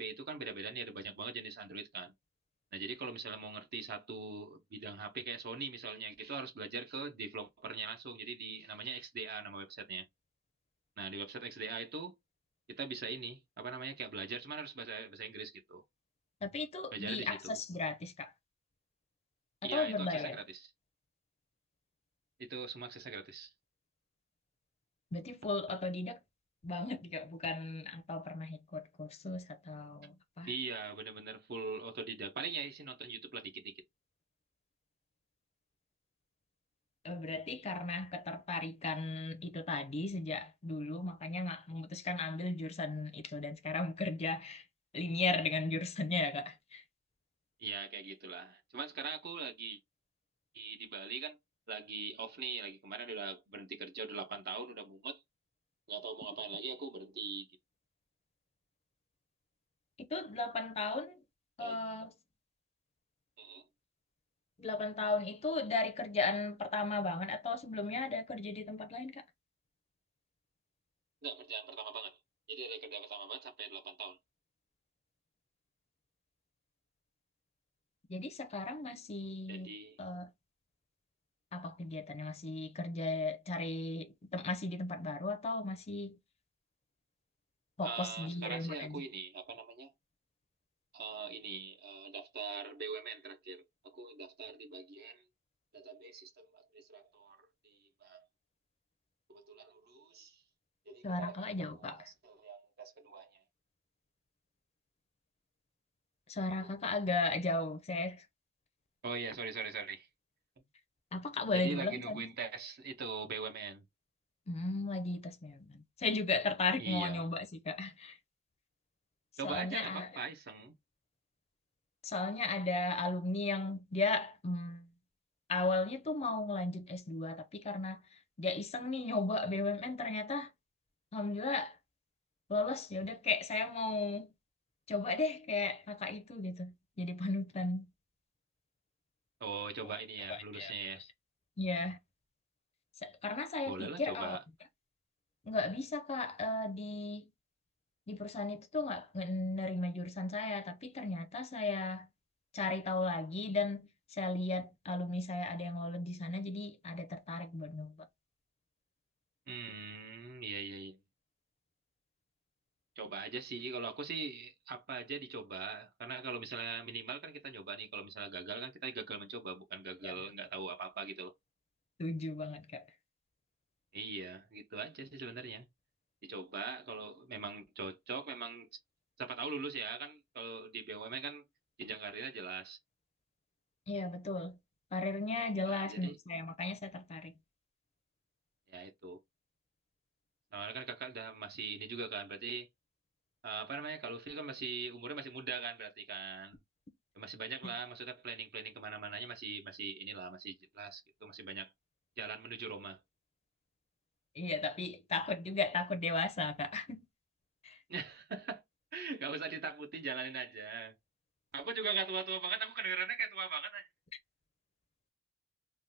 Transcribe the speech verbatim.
itu kan beda-beda nih, ada banyak banget jenis Android kan. Nah, jadi kalau misalnya mau ngerti satu bidang H P kayak Sony misalnya, gitu harus belajar ke developernya langsung. Jadi di namanya X D A nama websitenya. Nah, di website X D A itu kita bisa ini, apa namanya, kayak belajar, cuman harus bahasa bahasa Inggris gitu. Tapi itu belajar diakses di gratis, Kak? Atau iya, berbayar? Itu aksesnya gratis. Itu semua aksesnya gratis. Berarti full otodidak banget juga, bukan atau pernah ikut kursus atau apa? Iya, benar-benar full otodidak. Paling ya isi nonton YouTube lah dikit-dikit. Berarti karena ketertarikan itu tadi sejak dulu, makanya nggak memutuskan ambil jurusan itu dan sekarang bekerja linear dengan jurusannya ya, Kak? Iya, kayak gitulah. Cuman sekarang aku lagi di, di Bali kan, lagi off nih, lagi kemarin udah berhenti kerja udah delapan tahun, udah mumet. Nggak tahu mau ngapain lagi, aku berhenti gitu. Itu delapan tahun uh, hmm. delapan tahun itu dari kerjaan pertama banget atau sebelumnya ada kerja di tempat lain, Kak? Enggak, kerjaan pertama banget. Jadi dari kerjaan pertama banget sampai delapan tahun. Jadi sekarang masih Jadi, uh, apa kegiatannya? Masih kerja cari masih di tempat baru atau masih fokus uh, di sekarang sih aku ini apa namanya uh, ini uh, daftar B U M N terakhir. Aku daftar di bagian database sistem administrator di bank. Kebetulan lulus. Jadi suara kakak jauh, Kak. Yang tes keduanya. Suara kakak agak jauh, saya. Oh iya, sorry sorry sorry. Apa Kak boleh Jadi lagi nungguin tes itu B U M N. Hmm, lagi tes B U M N. Saya juga tertarik iya. mau nyoba sih, Kak. Coba soalnya, aja apa-apa, iseng. Soalnya ada alumni yang dia hmm, awalnya tuh mau ngelanjut S dua, tapi karena dia iseng nih nyoba B U M N, ternyata alhamdulillah lolos. Ya udah kayak saya mau coba deh kayak kakak itu gitu, jadi panutan. Oh, coba ini ya, lulusnya ya. Iya. Karena saya Boleh pikir awalnya nggak bisa, Kak, uh, di di perusahaan itu tuh nggak menerima jurusan saya, tapi ternyata saya cari tahu lagi dan saya lihat alumni saya ada yang lolos di sana, jadi ada tertarik buat nyoba. Hmm, iya iya. iya. Coba aja sih, kalau aku sih apa aja dicoba, karena kalau misalnya minimal kan kita nyoba nih, kalau misalnya gagal kan kita gagal mencoba, bukan gagal nggak tahu apa-apa gitu loh. Setuju banget, Kak. Iya, gitu aja sih sebenarnya. Dicoba, kalau memang cocok, memang siapa tahu lulus ya kan, kalau di B U M N kan jenjang karirnya jelas. Iya, betul. Karirnya jelas Jadi, menurut saya, makanya saya tertarik. Ya itu. Nah, kan kakak udah masih ini juga kan, berarti uh, apa namanya, kalau Luffy kan masih umurnya masih muda kan, berarti kan masih banyak lah, maksudnya planning-planning kemana-mananya masih masih inilah masih jelas gitu, masih banyak jalan menuju Roma. Iya, tapi takut juga, takut dewasa, Kak. Gak usah ditakuti, jalanin aja. Aku juga gak tua-tua banget, aku kedengarannya kayak tua banget aja.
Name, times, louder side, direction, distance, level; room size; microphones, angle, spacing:
voice 1, 0.0-2.1 2.7-10.1 11.0-12.1 12.7-15.8 16.9-17.4 19.6-20.7 22.4-23.5 30.4-33.7 47.6-49.8 50.5-51.4 51.7-55.2 55.9-57.5 61.6-61.8 63.4-63.6 71.2-72.2 72.5-74.2 79.5-80.0 87.8-89.9 90.9-95.2 95.7-97.4 97.6-98.2 99.3-100.4 100.9-101.4 101.8-103.3 106.6-106.7 109.0-110.1 111.5-113.8 116.8-117.2 119.4-120.7 139.4-141.0 143.7-144.4 159.5-161.0 163.0-171.3 173.9-175.7 176.2-178.7 179.2-181.4 181.8-182.8 185.6-186.1 188.7-189.2 190.5-192.7 193.4-196.6 197.2-201.7 202.2-203.0 207.9-208.6 208.9-210.9 211.5-213.9, right 5 dB, 50° right, 0.7 m, -42 dB
voice 2, 16.4-18.3 19.6-20.4 25.1-26.2 26.6-30.5 37.0-44.6 44.9-46.8 60.1-61.2 61.6-62.1 64.6-69.2 78.1-79.7 80.0-80.3 81.5-86.2 87.8-89.0 101.0-102.1 106.3-108.2 111.1-112.3 114.5-118.2 119.4-120.1 122.0-124.9 125.5-128.0 128.4-130.5 131.1-131.8 132.5-134.3 134.9-137.9 139.8-140.0 140.3-140.7 141.6-142.0 143.0-144.4 145.4-147.3 148.1-152.1 152.5-158.0 170.0-170.1 172.0-172.8 183.9-184.6 184.9-187.3 197.6-197.7 204.4-207.0 207.6-207.8, left 3 dB, 30° left, 0.5 m, -36 dB
3.3 x 2.2 x 2.6 m
head